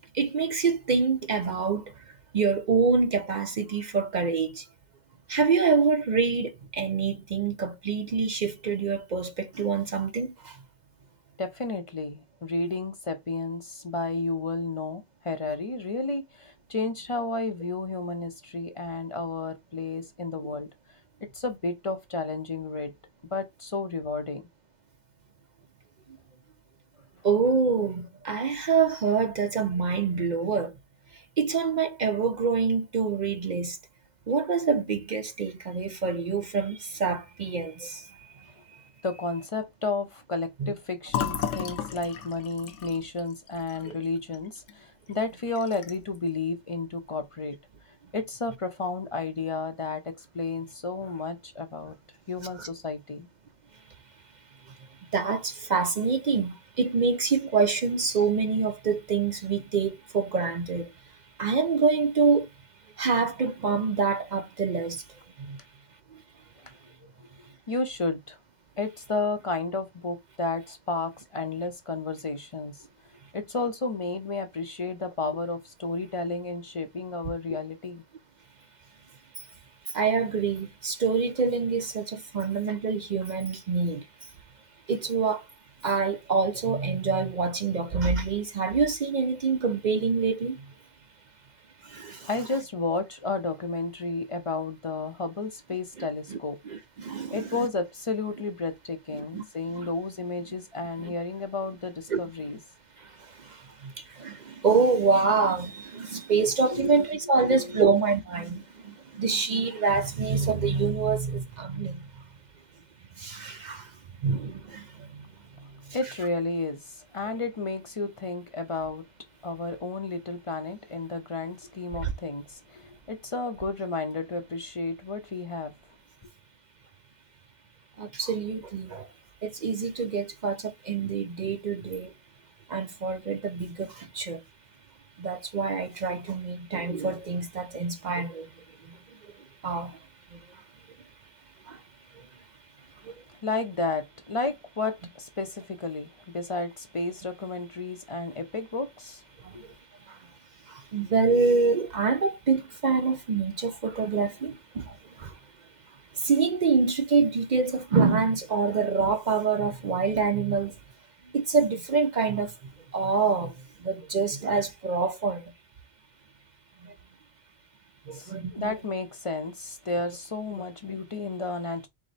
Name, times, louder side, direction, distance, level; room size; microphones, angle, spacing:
voice 1, 0.1-1.8 2.3-4.6 5.3-10.5 27.2-30.7 31.4-33.8 34.3-38.0 40.6-40.7 43.9-44.0 52.6-52.7 55.1-60.9 61.4-62.5 63.0-65.0 65.4-65.6 79.9-84.0 84.9-85.4 85.8-90.6 91.9-92.3 96.0-96.4 96.7-97.6 99.1-99.4 99.7-99.9 101.0-101.1 102.1-102.2 103.5-103.6 103.8-103.9 104.2-112.0 113.2-113.9 114.2-115.1 122.0-122.1 128.0-129.1 129.4-132.1 132.7-134.4 135.2-138.5 139.6-140.0 141.7-141.8 143.0-143.1 149.4-149.5 150.7-155.3 156.2-160.7 161.3-162.5 162.9-163.5 163.8-165.4 168.1-168.8, right 5 dB, 50° right, 0.6 m, -26 dB
voice 2, 11.4-20.7 21.2-22.9 23.3-24.4 39.0-47.6 48.1-52.0 52.3-53.3 67.7-68.4 68.8-72.9 73.3-78.0 92.2-96.6 97.3-102.6 106.7-107.1 107.5-107.9 115.9-119.0 119.4-125.7 143.4-149.2 149.5-149.6 168.1-171.9, left 3 dB, 35° left, 0.5 m, -32 dB
Fill (with liquid), 41.1-44.8 45.1-45.2 45.6-46.2, left 8 dB, 80° left, 1.0 m, -34 dB
4.7 x 2.1 x 4.0 m
omnidirectional pair, 1.2 m